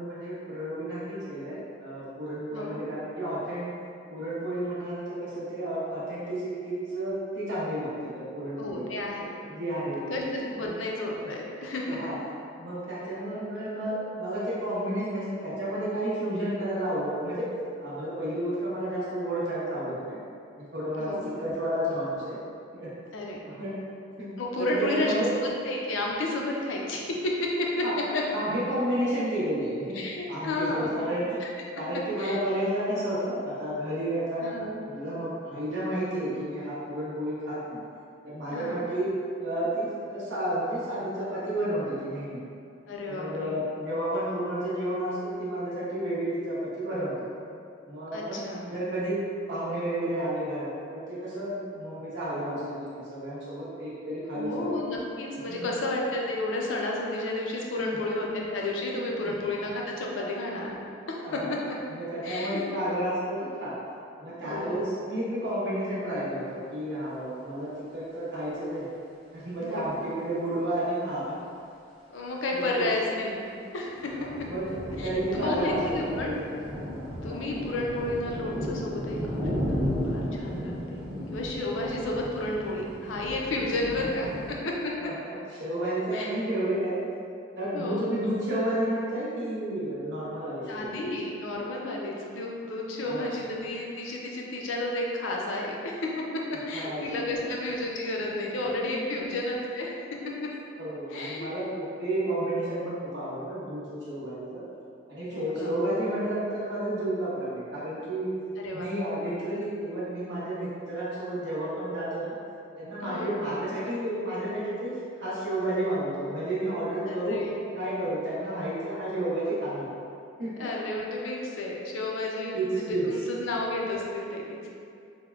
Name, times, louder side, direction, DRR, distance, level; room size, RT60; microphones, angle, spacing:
voice 1, 0.0-3.7 4.1-8.9 9.5-10.0 10.6-10.7 11.2-11.3 12.0-12.2 12.6-17.4 17.8-20.2 20.6-22.4 22.7-22.9 23.6-23.8 24.2-24.3 24.6-25.3 27.8-27.9 28.3-30.0 30.3-31.4 31.7-34.4 34.8-37.8 38.2-39.1 39.4-42.4 43.1-47.1 47.9-48.4 48.7-49.2 49.5-54.8 57.8-58.0 58.9-59.3 60.1-60.3 61.2-61.5 61.9-63.7 64.2-67.7 67.9-68.9 69.3-71.3 72.5-72.9 74.2-74.7 75.0-75.8 76.1-76.4 77.2-77.4 85.0-86.9 87.6-91.1 93.0-93.2 96.7-97.0 97.4-97.5 98.8-99.3 100.8-104.6 105.1-108.3 108.7-112.3 112.8-114.9 115.2-119.9 120.4-120.5 122.5-123.1, right 1 dB, 65° right, -10 dB, 0.7 m, -31 dB
voice 2, 8.6-9.3 10.1-12.1 21.0-21.2 23.1-23.4 24.4-27.8 28.1-28.2 29.9-31.1 31.4-31.5 32.2-32.4 34.4-34.8 38.5-38.9 42.9-43.6 48.1-48.7 54.4-60.8 61.1-61.8 62.2-62.6 64.4-64.9 69.6-69.9 72.1-73.5 73.7-74.5 74.9-76.3 77.2-81.0 81.3-85.1 86.1-86.3 87.7-88.0 90.7-96.2 96.5-100.0 100.4-100.5 101.1-101.5 105.3-105.7 108.6-108.9 113.0-113.3 117.0-117.6 120.6-124.7, left 2 dB, 85° left, -1 dB, 0.4 m, -32 dB
sound 1, 73.8-84.6, equal, ahead, 0.7 m, -34 dB
3.4 x 2.0 x 2.3 m, 2.4 s
head